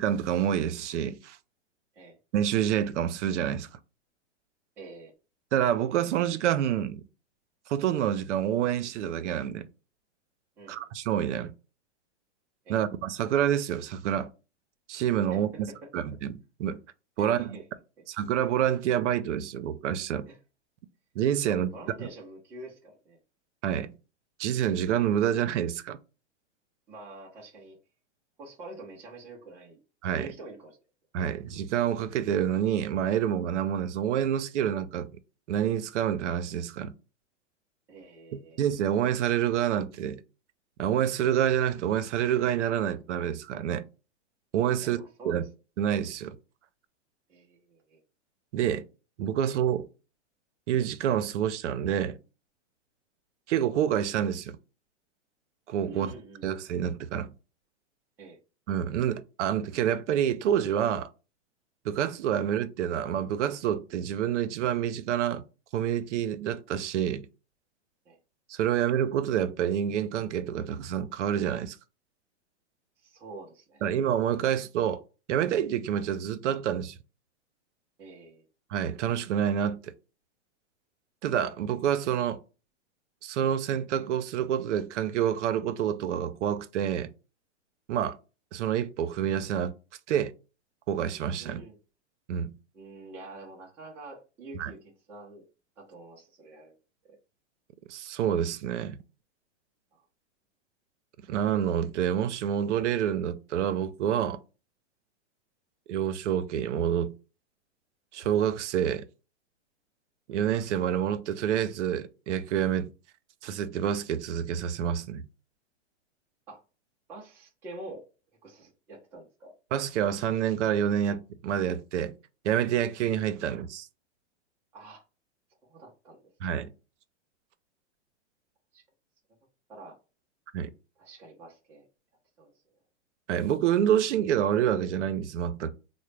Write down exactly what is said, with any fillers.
期間とかも多いですし、えー、練習試合とかもするじゃないですか。えー、ただ僕はその時間、ほとんどの時間応援してただけなんで、うん、鑑賞みたいな。だから桜ですよ、桜。チームの応援桜みたいな。ボランティア、桜ボランティアバイトですよ、僕からしたら。人生の時間。ボランティア者無給ですからね。はい。人生の時間の無駄じゃないですか。まあ、確かに、コスパるとめちゃめちゃ良くない。はい。人もいるかもしれない。はい。時間をかけてるのに、まあ、エルモが何もないです。応援のスキルなんか何に使うんって話ですから。えー、人生応援される側なんて、応援する側じゃなくて応援される側にならないとダメですからね。応援するってないですよ。で、僕はそういう時間を過ごしたので、結構後悔したんですよ。高校、大学生になってから。うん。なんで、あの、けどやっぱり当時は部活動をやめるっていうのは、まあ部活動って自分の一番身近なコミュニティだったし、それをやめることでやっぱり人間関係とかたくさん変わるじゃないですか。そうですね。だから今思い返すと、やめたいっていう気持ちはずっとあったんですよ。えー、はい、楽しくないなって。ただ、僕はその、その選択をすることで環境が変わることとかが怖くて、まあ、その一歩を踏み出せなくて、後悔しましたね。うん。うん、いや、でもなかなか勇気いる決断だと思います、それやるって。そうですね。なので、もし戻れるんだったら、僕は、幼少期に戻っ、小学生、よねん生まで戻って、とりあえず野球やめさせてバスケ続けさせますね。あ、バスケも結構やってたんですか？バスケはさんねんからよねんやってまでやって、やめて野球に入ったんです。あ、そうだったんですね。はい。確かに、それだったら、はい。確かにバスケやってたんですよね。はい。僕、運動神経が悪いわけじゃないんです、全く。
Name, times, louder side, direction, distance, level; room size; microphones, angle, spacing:
voice 1, 0.0-1.4 2.3-3.7 5.5-7.0 7.7-9.7 10.7-11.5 12.7-14.3 14.9-16.3 16.6-16.8 17.2-17.6 18.1-20.3 21.2-21.7 22.0-22.1 23.6-23.9 24.4-26.0 30.0-30.3 31.1-35.1 35.5-36.9 38.3-40.2 40.8-43.8 44.5-45.4 45.8-46.4 48.5-48.8 49.2-49.9 50.7-52.2 53.5-54.6 55.7-56.1 56.4-57.3 58.7-61.1 61.8-65.4 65.7-67.3 68.5-71.8 73.8-75.0 75.3-77.0 78.7-79.8 81.2-82.4 83.2-87.1 87.9-88.2 88.5-89.7 90.1-90.3 90.9-91.6 92.3-92.5 94.6-94.7 97.9-99.0 101.3-104.4 105.9-107.1 108.1-109.0 110.3-112.9 113.4-115.2 119.7-122.2 122.4-123.9 126.4-126.7 130.5-130.7 133.3-135.7, right 9 dB, 75° right, 0.6 m, -27 dB
voice 2, 4.8-5.1 10.6-10.9 12.6-12.9 15.3-15.4 15.7-15.8 17.2-17.6 20.3-20.4 21.5-23.2 26.9-27.8 28.4-29.8 30.1-30.8 37.9-38.6 44.8-45.5 47.3-48.0 49.4-49.6 55.9-56.6 58.2-58.4 68.1-68.2 68.7-68.8 73.0-73.8 78.0-78.4 91.4-91.8 92.7-94.8 95.1-95.5 95.8-96.8 99.9-100.0 116.5-116.6 117.1-118.0 118.4-119.5 124.7-125.0 125.6-126.2 128.7-128.8 129.7-130.0 131.0-131.8 132.4-132.5, right 2 dB, 5° right, 0.3 m, -46 dB
3.7 x 2.1 x 3.1 m
hypercardioid pair, 145°, 36 cm